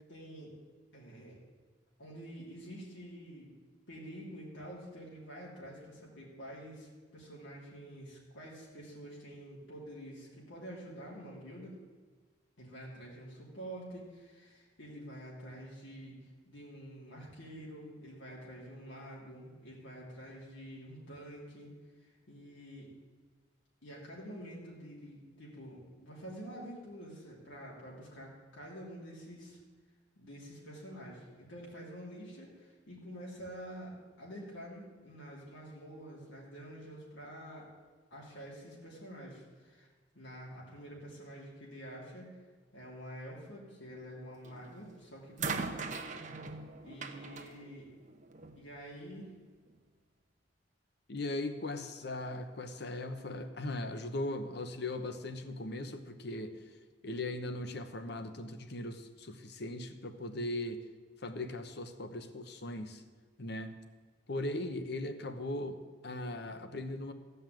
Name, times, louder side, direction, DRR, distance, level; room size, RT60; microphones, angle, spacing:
voice 1, 0.1-0.5 0.9-1.4 2.0-3.5 3.9-11.8 12.6-16.1 16.4-21.7 22.0-22.9 23.8-29.6 30.2-37.7 38.1-39.9 40.1-42.3 42.7-46.0 46.8-47.9 48.6-49.3, equal, 85° left, -5 dB, 3.1 m, -48 dB
sound 1, 44.4-44.8 45.4-48.6 49.7-49.8, right 4 dB, 45° right, 0.8 m, -40 dB
voice 2, 51.1-56.6 57.0-60.8 61.2-63.0 63.4-63.7 64.3-67.1, left 2 dB, 60° left, 8 dB, 1.0 m, -39 dB
15.0 x 5.6 x 9.1 m, 1.4 s
head